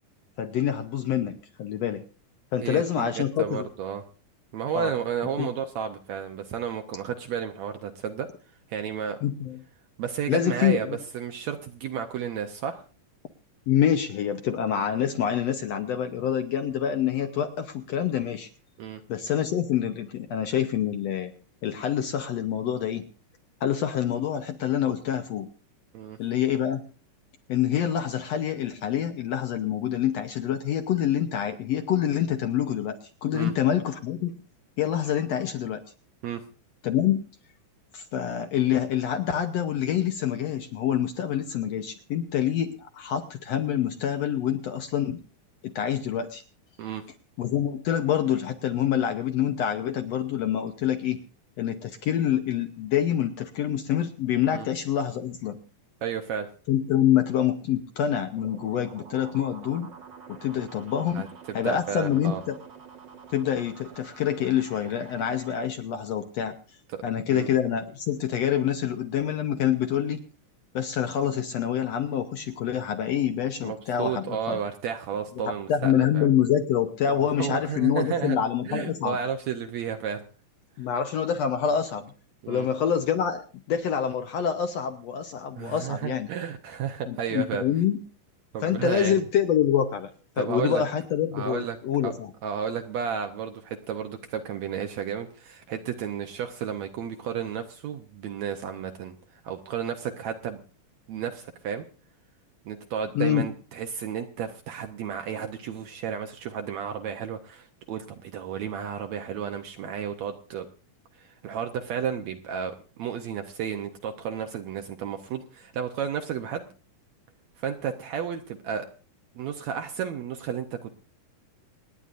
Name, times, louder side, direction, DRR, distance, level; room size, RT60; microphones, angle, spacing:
voice 1, 0.4-2.0 2.5-3.7 4.7-4.9 5.4-5.5 9.2-9.6 10.3-11.0 13.7-18.5 19.1-21.3 21.6-23.0 23.6-25.5 26.2-26.8 27.5-34.3 34.8-35.8 36.8-37.2 37.9-45.2 45.6-46.4 47.4-51.2 51.6-55.6 56.7-59.9 60.3-61.2 61.5-62.6 63.3-66.5 67.0-70.2 70.7-74.6 75.4-79.2 80.8-82.1 82.5-86.3 87.1-88.0 88.6-90.1 90.4-92.3 103.1-103.4, left 9 dB, 70° left, 7 dB, 1.7 m, -26 dB
voice 2, 2.6-4.0 4.5-8.3 8.7-9.2 10.0-12.8 18.8-19.0 25.9-26.2 33.3-33.5 36.2-36.4 46.8-47.0 54.5-54.7 56.0-56.5 61.1-62.4 66.9-67.0 67.3-67.5 73.6-76.3 77.4-78.4 78.7-80.2 82.4-82.7 85.6-87.6 88.5-89.2 90.4-90.8 91.3-91.8 92.0-92.1 92.4-100.6 101.1-101.9 102.7-110.7 111.2-116.7 117.6-118.9 119.4-121.0, right 8 dB, 70° right, 6 dB, 1.9 m, -32 dB
sound 1, 58.4-65.6, right 6 dB, 45° right, 1.6 m, -47 dB
27.5 x 9.9 x 2.5 m, 0.36 s
omnidirectional pair, 3.8 m